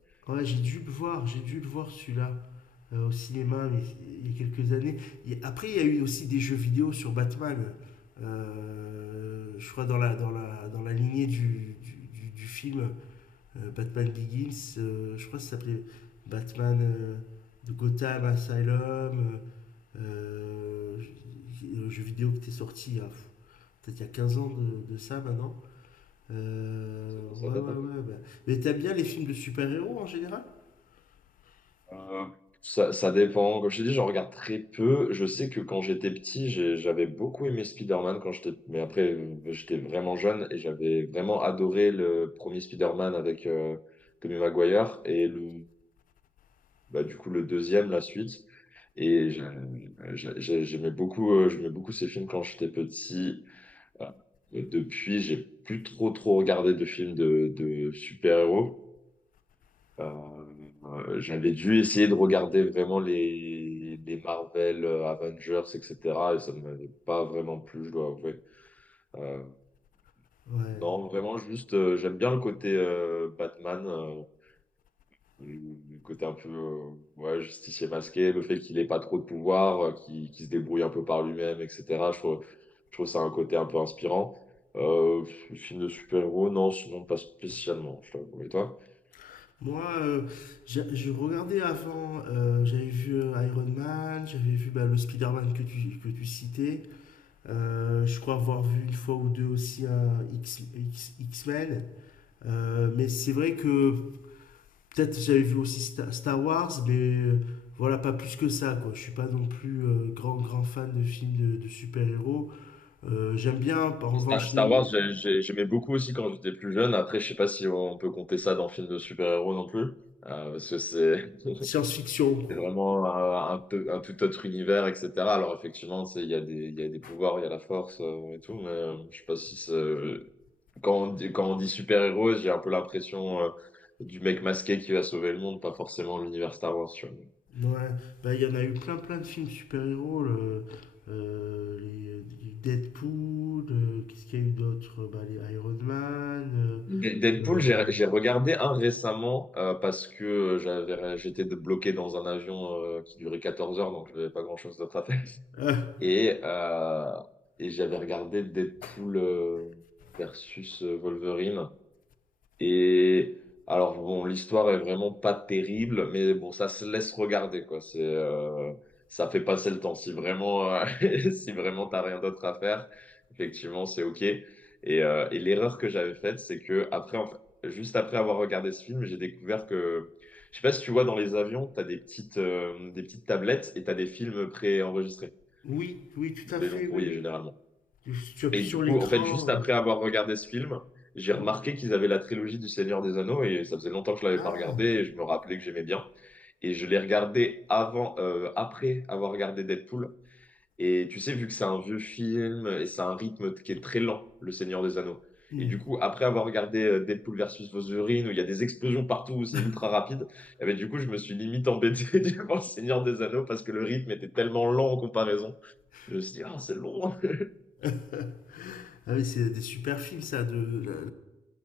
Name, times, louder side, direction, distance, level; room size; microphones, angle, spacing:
voice 1, 0.3-2.5 2.9-13.0 13.5-17.3 17.6-19.4 19.9-23.6 23.8-25.6 26.3-30.5 70.5-70.9 89.1-102.2 102.4-104.6 104.9-114.9 121.6-122.6 127.0-127.2 137.5-147.1 147.4-147.9 155.5-156.2 158.8-159.1 160.1-160.3 185.6-187.2 188.1-189.7 191.3-191.5 194.4-194.9 205.5-205.9 209.5-209.8 215.9-216.1 217.8-221.1, left 8 dB, 90° left, 0.7 m, -30 dB
voice 2, 27.3-27.8 31.9-32.4 32.6-43.8 44.2-45.7 46.9-54.1 54.5-58.8 60.0-68.4 69.1-69.5 70.8-74.3 75.4-82.5 82.9-84.3 84.7-88.8 114.3-120.0 120.2-121.8 122.5-130.3 130.8-133.6 134.0-137.3 146.9-155.4 156.0-157.3 157.6-159.8 160.2-161.7 162.6-163.4 163.7-168.8 169.1-174.5 174.8-177.4 177.6-185.3 186.6-187.5 188.5-190.8 191.1-200.1 200.8-205.2 205.6-215.7 216.1-217.5, left 2 dB, 10° left, 0.4 m, -29 dB
14.5 x 8.1 x 6.0 m
cardioid pair, 60°, 14 cm